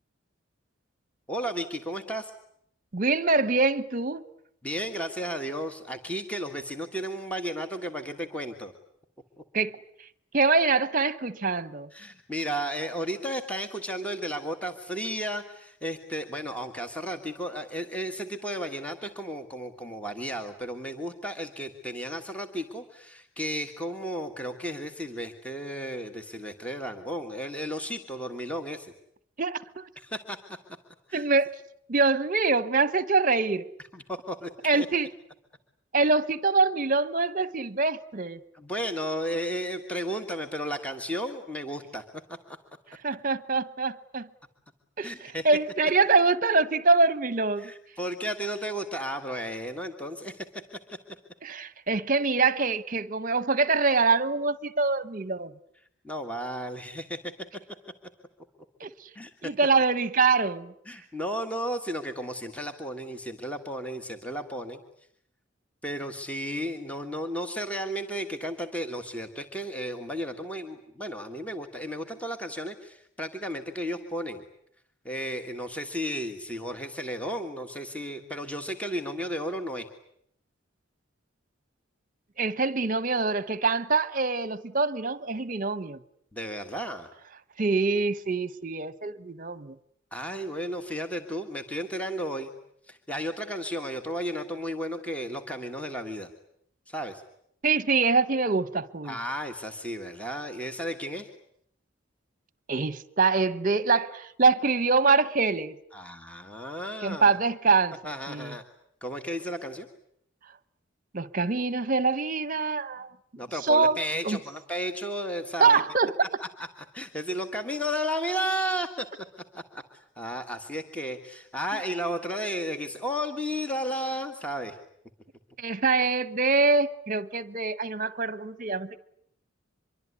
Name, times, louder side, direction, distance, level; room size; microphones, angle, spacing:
voice 1, 1.3-2.3 4.6-8.7 9.4-9.5 11.9-28.9 30.0-30.4 31.1-31.2 33.9-34.9 38.5-42.0 42.5-42.6 45.0-45.4 47.6-50.6 50.9-51.0 56.0-57.3 59.1-59.5 60.8-64.8 65.8-74.4 75.0-79.9 86.3-87.1 90.1-92.5 92.9-96.3 96.9-97.2 99.0-101.3 105.9-107.4 108.0-108.6 109.0-109.9 113.4-115.8 116.9-119.1 119.5-124.8, equal, 5° left, 1.6 m, -33 dB
voice 2, 2.9-4.2 9.5-9.8 10.3-11.9 29.4-29.8 31.1-31.5 31.9-33.7 34.6-35.1 35.9-38.4 43.0-44.3 45.0-45.1 45.4-47.7 51.4-55.5 58.8-58.9 59.4-60.7 82.4-86.0 87.6-89.7 97.6-99.2 102.7-105.7 107.0-108.0 108.3-108.5 111.1-113.1 113.6-114.0 114.2-114.4 115.6-116.2 125.6-128.9, right 4 dB, 40° right, 1.0 m, -24 dB
25.0 x 23.0 x 9.6 m
head